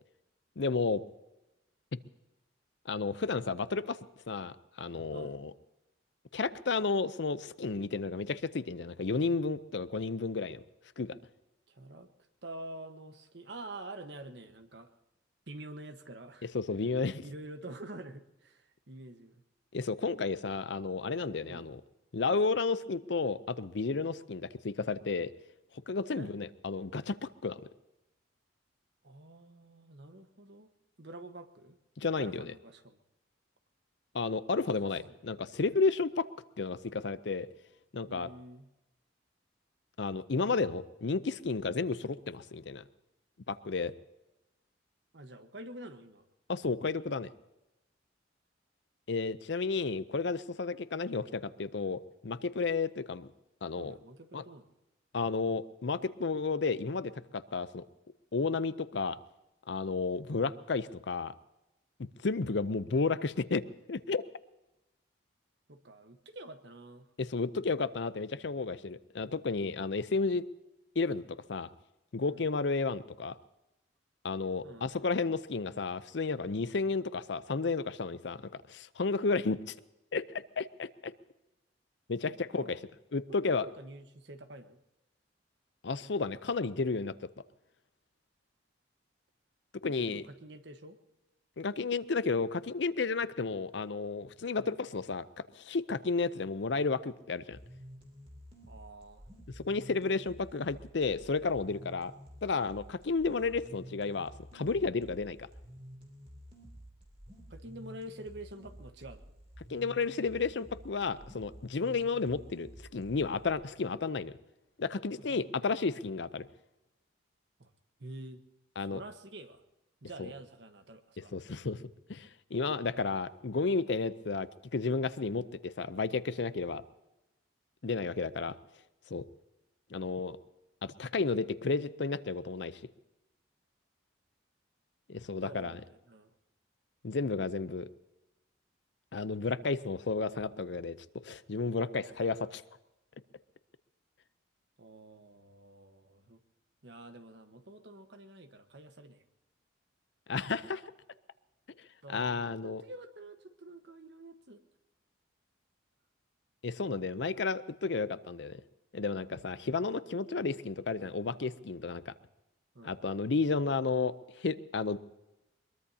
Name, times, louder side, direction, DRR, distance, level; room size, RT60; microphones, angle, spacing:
voice 1, 0.6-1.0 2.9-4.0 4.3-5.5 6.3-10.6 11.0-11.1 16.5-17.2 19.7-21.8 22.1-25.3 25.9-27.6 32.0-32.5 34.1-36.3 36.6-37.5 37.9-38.3 40.0-42.8 43.5-43.9 46.5-47.3 49.1-53.3 53.6-53.9 54.3-54.4 55.1-57.8 58.3-59.2 59.7-61.3 62.0-64.3 67.2-70.5 71.0-71.7 72.1-73.4 74.2-79.7 80.1-81.1 82.1-82.8 83.1-83.7 85.8-87.3 89.8-90.2 91.6-97.6 99.6-102.1 102.4-105.4 109.7-114.3 114.8-116.5 118.8-119.0 120.2-120.3 121.3-121.8 122.1-126.8 127.8-128.6 129.1-129.2 129.9-130.4 130.8-132.8 135.1-135.8 137.0-137.9 139.1-141.0 141.2-142.6 150.3-150.8 152.1-152.8 156.6-158.6 158.9-162.1 162.8-165.0, left 4 dB, 65° left, 15 dB, 0.6 m, -32 dB
voice 2, 11.7-12.1 12.4-14.9 15.5-16.5 17.2-19.4 21.4-21.7 26.1-26.3 29.0-30.7 31.0-31.8 32.2-33.0 34.8-35.2 35.7-35.9 38.0-38.7 45.1-46.3 53.8-54.7 65.7-67.1 72.2-72.5 74.6-75.1 82.3-82.9 83.3-84.8 89.8-91.0 94.6-94.8 98.7-99.3 105.0-105.1 107.5-109.3 115.2-115.5 117.6-117.7 118.0-118.4 118.8-119.6 120.0-121.3 135.4-136.3 144.8-146.4 146.8-149.2 152.0-154.6 159.2-159.4 162.7-163.0, right 1 dB, 60° right, 8 dB, 1.2 m, -48 dB
sound 1, 97.5-113.5, equal, 35° right, 2.9 m, -51 dB
22.5 x 22.0 x 2.8 m, 0.96 s
head